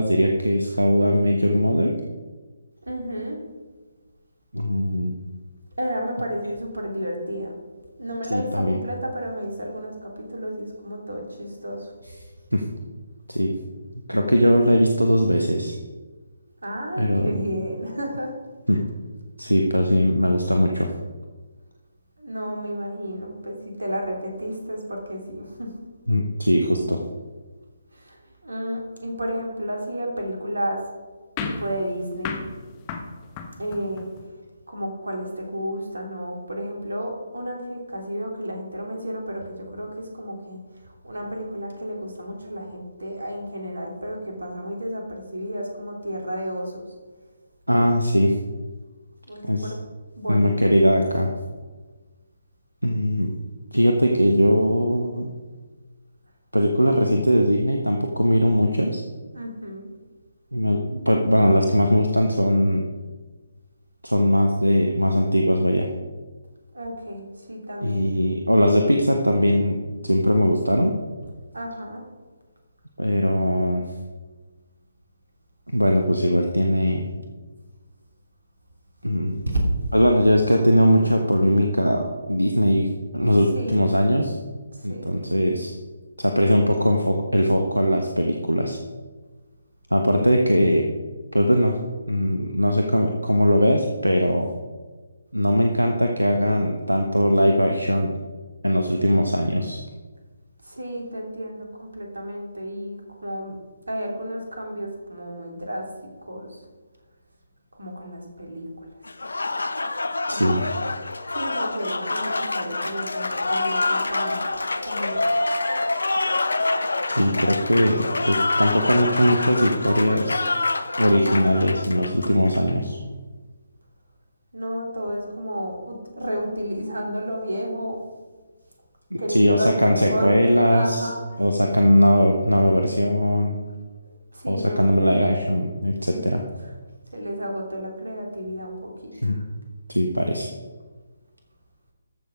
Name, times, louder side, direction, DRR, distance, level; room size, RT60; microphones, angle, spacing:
voice 1, 0.0-2.0 4.5-5.1 8.3-8.8 12.5-12.6 13.3-13.5 14.1-15.7 17.0-17.4 18.7-18.8 19.4-20.9 26.1-27.0 47.7-48.4 49.4-49.7 50.3-51.3 52.8-53.3 53.7-55.3 56.5-59.0 60.5-62.9 64.0-65.9 67.8-69.8 70.0-70.9 73.0-73.8 75.7-77.1 79.0-79.4 79.9-84.4 84.8-85.7 86.2-88.8 89.9-90.9 91.3-91.8 92.1-94.5 95.3-98.1 98.6-99.8 110.3-110.6 117.1-120.4 121.0-123.0 129.1-131.1 131.4-133.6 134.5-136.4 139.2-139.4 139.9-140.5, equal, 85° right, 3 dB, 1.2 m, -20 dB
voice 2, 2.8-3.4 5.8-7.5 7.9-11.9 16.6-18.3 18.7-18.8 22.2-25.7 27.9-30.8 31.4-32.4 33.6-34.1 34.7-46.8 49.3-49.8 50.2-50.7 59.3-59.9 66.7-68.0 71.5-72.0 79.4-79.6 83.5-83.9 84.7-85.2 100.6-103.5 103.9-105.9 106.2-106.6 107.7-109.0 110.3-110.6 111.3-114.4 114.8-115.6 122.5-123.0 124.5-128.0 129.2-131.4 134.0-134.9 136.1-136.2 137.1-139.5, equal, 70° right, 1 dB, 3.1 m, -32 dB
sound 1, 31.4-34.2, left 5 dB, 20° left, 1.1 m, -34 dB
Applause, 109.1-122.7, left 2 dB, 65° left, 0.8 m, -26 dB
14.0 x 6.6 x 5.1 m, 1.3 s
figure-of-eight pair, 145°, 0 cm